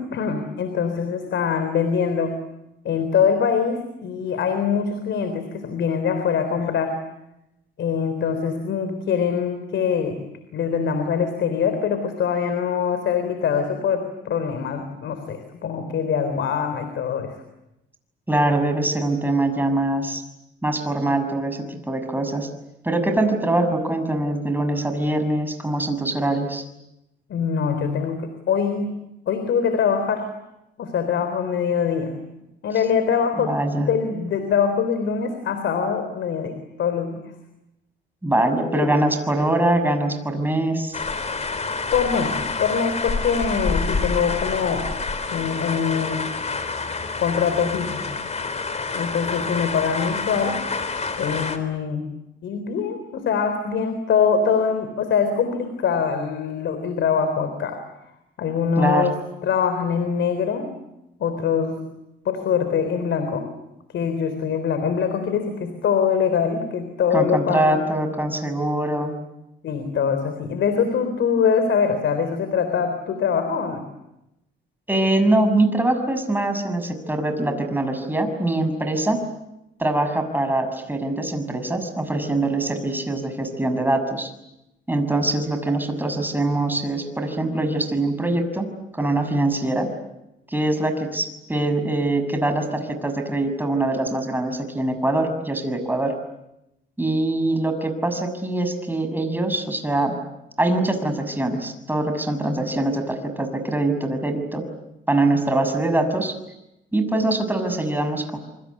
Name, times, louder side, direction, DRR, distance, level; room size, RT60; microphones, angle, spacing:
voice 1, 0.0-2.3 2.8-6.9 7.8-10.2 10.5-17.3 27.3-28.9 29.3-30.3 30.8-32.1 32.6-33.5 33.9-37.2 38.8-38.9 41.9-44.9 45.3-46.3 47.2-48.0 48.5-48.6 49.0-50.6 51.2-52.1 52.4-57.8 58.4-59.2 59.4-60.7 61.2-61.8 62.3-63.5 63.9-67.9 69.6-73.8, left 6 dB, 70° left, 8 dB, 3.8 m, -23 dB
voice 2, 18.3-20.2 20.6-22.5 22.8-26.6 33.5-33.9 38.2-41.0 58.8-59.1 67.1-69.2 74.9-79.2 79.8-84.3 84.9-88.7 88.9-89.9 90.5-96.1 97.0-100.1 100.6-104.6 105.1-106.3 106.9-108.4, right 2 dB, 10° right, 7 dB, 6.4 m, -23 dB
sound 1, 40.9-51.6, left 4 dB, 35° left, 3.7 m, -28 dB
26.5 x 25.0 x 8.5 m, 0.89 s
cardioid pair, 90°, 20 cm